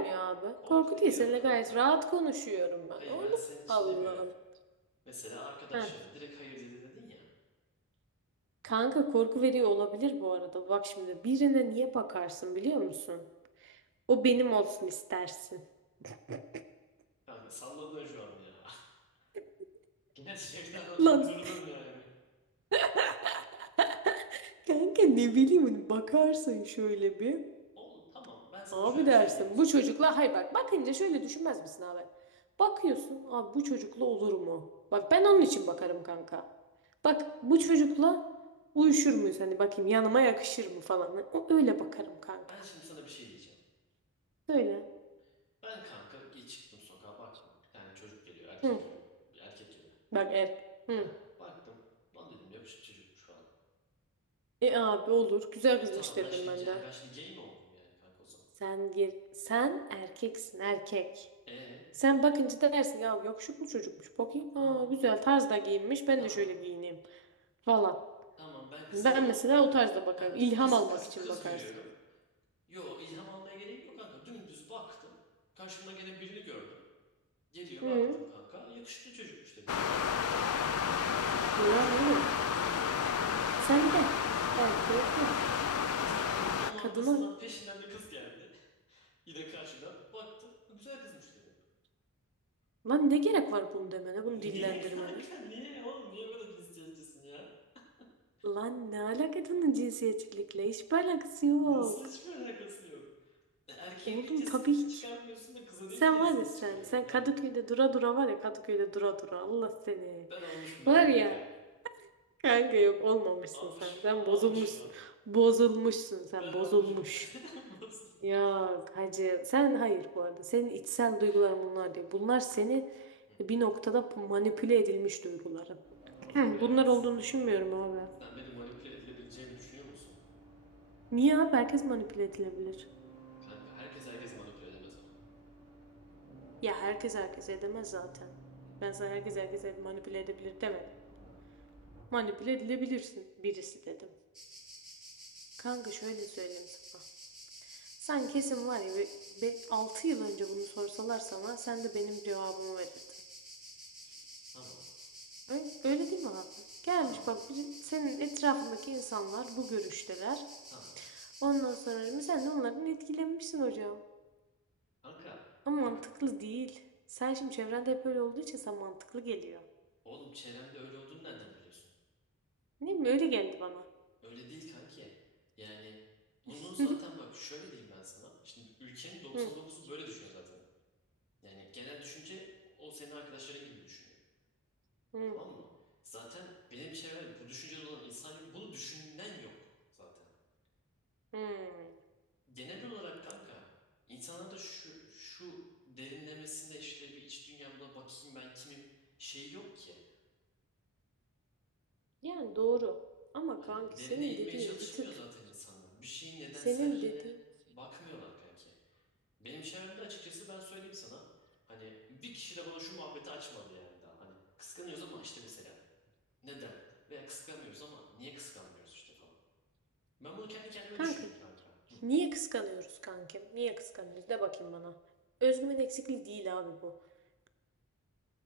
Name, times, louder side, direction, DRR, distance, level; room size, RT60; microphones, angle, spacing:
voice 1, 0.0-3.4 3.7-4.3 5.7-5.9 8.6-13.2 14.1-15.6 16.0-16.6 19.3-19.4 21.0-21.3 22.7-27.4 28.7-32.0 32.6-34.6 34.9-36.4 37.0-38.2 38.7-42.4 44.5-44.8 48.6-48.8 50.1-50.5 50.9-51.1 54.6-56.8 58.6-59.1 59.5-61.3 62.0-63.9 64.2-67.0 67.7-67.9 68.9-71.6 77.8-78.2 81.6-82.2 83.7-84.1 84.6-85.3 87.0-87.2 92.8-95.2 98.4-102.0 104.1-104.8 106.0-110.3 110.9-111.4 112.4-113.5 113.8-114.7 115.3-117.2 118.2-122.8 123.4-125.8 126.3-128.1 131.1-132.8 136.6-138.1 138.8-140.8 142.1-143.1 143.4-144.0 145.6-146.7 148.1-149.1 149.4-152.9 155.5-156.4 156.9-160.4 161.4-164.0 165.7-166.7 167.2-169.6 172.8-173.8 176.8-177.0 179.3-179.5 185.1-185.4 191.3-191.9 202.2-203.0 203.3-205.1 206.7-207.3 221.0-221.1 222.0-224.9 225.4-226.9, right 4 dB, 55° right, 12 dB, 0.5 m, -30 dB
voice 2, 0.6-1.8 2.9-4.2 5.0-7.3 17.3-18.8 19.2-19.3 20.1-22.0 27.7-29.5 42.5-43.5 45.6-48.9 49.3-49.9 50.9-51.1 51.4-51.8 52.1-53.4 55.9-58.4 61.5-61.8 64.5-64.9 66.2-66.5 68.4-69.7 70.2-70.3 70.6-72.2 72.7-75.1 75.5-76.8 77.5-80.1 81.6-82.4 83.4-83.5 84.9-85.2 85.9-91.5 94.2-97.5 101.5-103.4 103.7-107.2 110.3-111.4 113.5-115.0 116.4-118.2 121.2-121.4 123.3-123.4 126.2-126.7 128.2-130.2 133.4-135.0 138.6-138.7 154.5-154.8 157.0-157.3 160.7-161.0 165.0-165.4 170.0-171.9 174.2-175.1 175.6-176.0 176.5-180.6 181.4-182.5 182.8-184.1 185.3-185.7 186.0-189.5 190.0-190.3 192.5-193.7 194.1-195.6 195.9-198.8 199.2-200.0 203.6-207.3 207.7-209.0 209.4-211.2 211.7-215.7 216.4-216.7 217.1-219.3 220.2-222.0, left 1 dB, 30° left, -3 dB, 3.4 m, -48 dB
sound 1, 79.7-86.7, left 7 dB, 85° left, 0.5 m, -31 dB
sound 2, 125.8-142.0, right 3 dB, 30° right, 3.9 m, -55 dB
Insect, 144.3-162.5, right 1 dB, 5° right, 3.1 m, -51 dB
17.5 x 7.8 x 4.9 m, 1.2 s
head